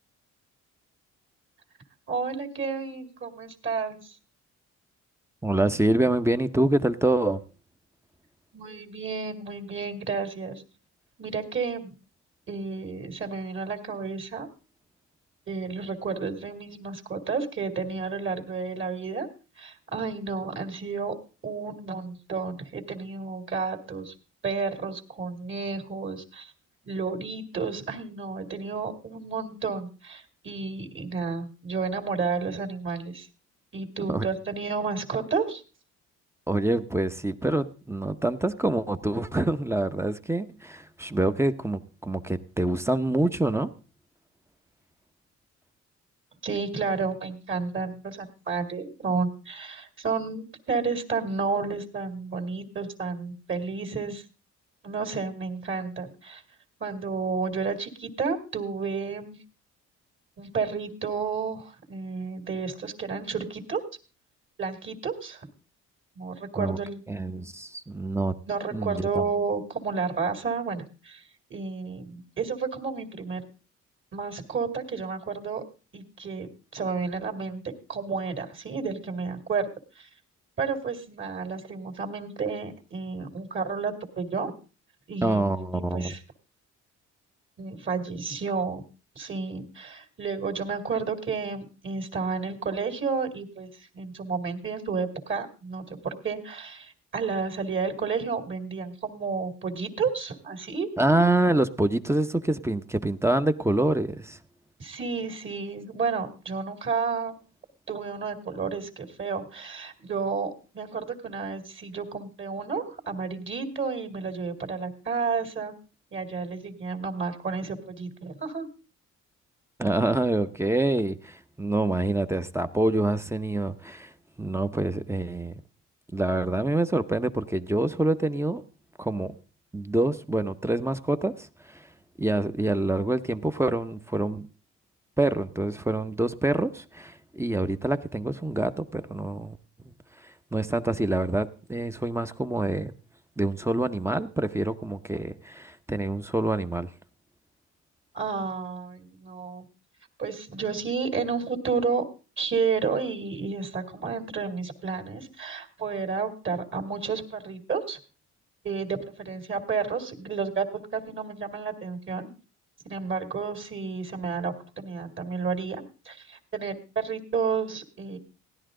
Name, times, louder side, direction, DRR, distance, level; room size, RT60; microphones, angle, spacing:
voice 1, 2.1-4.2 8.5-10.6 11.2-11.9 12.5-14.5 15.5-19.3 19.6-21.1 21.4-24.1 24.4-26.5 26.8-33.3 33.7-35.6 46.4-54.2 54.8-56.4 56.8-59.4 60.4-63.8 64.6-65.5 66.2-67.0 68.5-71.2 71.5-73.4 74.1-75.6 75.9-79.7 80.0-80.1 80.6-84.5 85.1-85.4 85.7-86.2 87.6-88.8 89.2-100.9 104.8-107.4 107.9-115.7 116.1-118.7 148.1-149.7 150.2-152.0 152.4-158.0 158.6-160.7 160.9-162.3 162.9-168.2, right 5 dB, 40° right, 5 dB, 2.2 m, -31 dB
voice 2, 5.4-7.4 34.1-34.3 36.5-43.7 66.6-66.8 67.1-68.3 68.7-69.3 85.2-86.1 101.0-104.4 119.8-124.1 124.4-125.5 126.1-128.6 129.0-129.3 129.7-131.9 132.2-134.5 135.2-139.9 140.5-142.9 143.4-146.9, right 2 dB, 10° right, 10 dB, 0.8 m, -26 dB
16.0 x 11.0 x 3.8 m, 0.34 s
cardioid pair, 90°, 30 cm